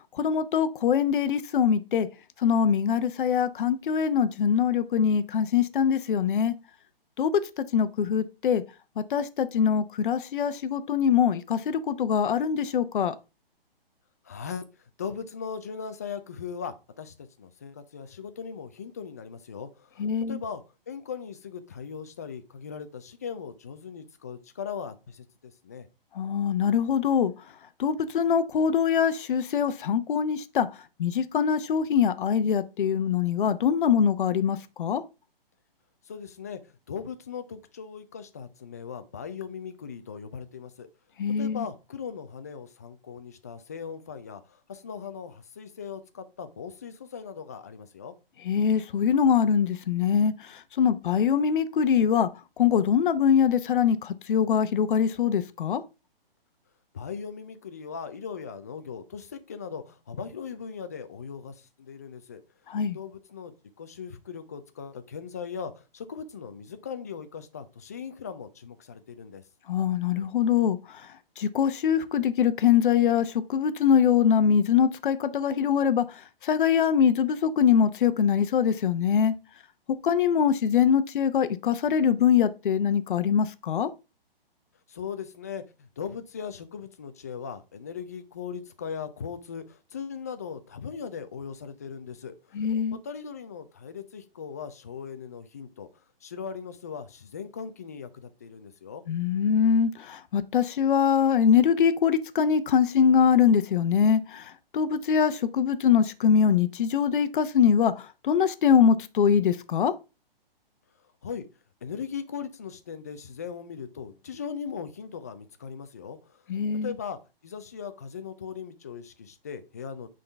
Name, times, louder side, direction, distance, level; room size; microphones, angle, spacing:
voice 1, 0.2-2.1 2.4-6.5 7.2-7.3 7.6-8.6 9.0-13.1 20.0-20.4 26.2-27.3 27.8-30.7 31.0-35.0 41.2-41.6 48.5-52.3 52.6-55.8 62.7-63.0 69.7-70.8 71.4-76.0 76.4-79.3 80.0-83.9 92.5-93.0 99.1-109.9 116.5-116.9, left 7 dB, 60° left, 0.8 m, -23 dB
voice 2, 14.2-14.6 15.0-20.6 20.9-25.9 36.1-40.9 41.4-48.1 56.9-62.4 62.9-69.4 84.9-92.4 92.9-95.9 96.2-99.0 111.2-111.5 111.8-116.4 116.8-117.2 117.4-120.1, left 6 dB, 20° left, 0.3 m, -39 dB
9.4 x 3.8 x 3.4 m
hypercardioid pair, 140°, 30 cm